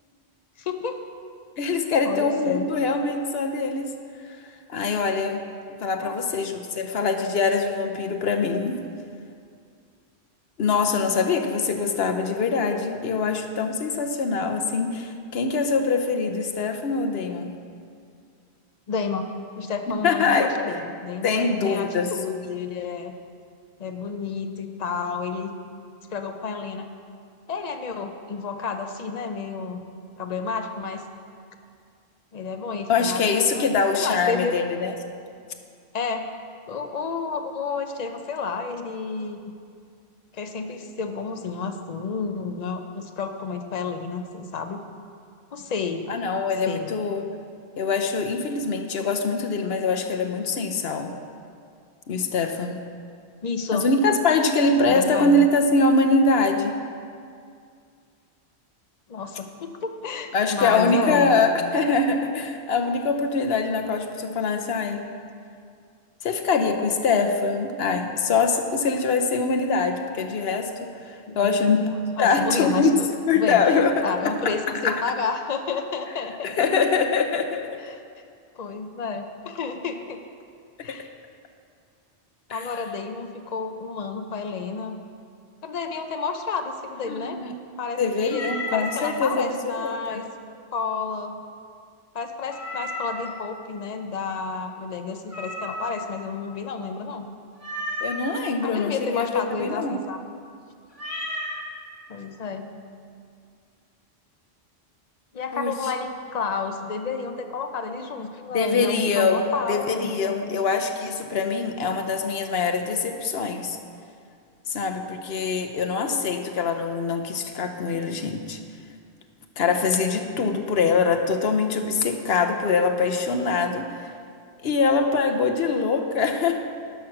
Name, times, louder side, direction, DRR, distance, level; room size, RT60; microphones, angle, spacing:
voice 1, 0.6-1.0 2.0-2.7 6.0-6.2 18.9-19.3 19.6-23.1 23.8-25.5 26.1-26.9 27.5-29.8 30.2-31.0 32.3-34.5 35.9-36.3 36.7-39.5 40.3-44.8 45.5-46.1 46.6-47.0 53.4-53.8 54.9-55.4 59.1-61.6 71.3-73.1 73.3-73.6 74.0-76.6 77.9-78.0 78.6-80.2 80.8-81.1 82.5-85.0 85.6-87.4 87.8-90.2 90.7-91.3 92.1-97.3 98.6-100.2 102.1-102.7 105.3-110.6, left 5 dB, 45° left, 6 dB, 0.7 m, -31 dB
voice 2, 1.6-3.9 4.7-5.4 5.8-8.8 10.6-17.5 19.9-20.6 21.2-22.1 32.9-34.9 46.1-47.3 47.8-51.1 52.1-52.8 53.7-56.7 60.3-65.0 66.2-71.9 72.2-73.0 73.3-74.3 74.8-75.0 76.4-77.8 80.8-81.0 82.5-82.6 87.1-87.5 88.0-90.2 98.0-100.0 105.5-105.7 108.5-113.8 114.7-118.6 119.6-123.9 124.6-126.6, left 4 dB, 70° left, 5 dB, 1.0 m, -23 dB
Meow, 88.3-89.0 92.5-93.3 95.3-96.1 97.6-98.3 100.9-101.6, left 1 dB, 15° left, 1.8 m, -32 dB
11.0 x 6.3 x 5.9 m, 2.3 s
omnidirectional pair, 1.1 m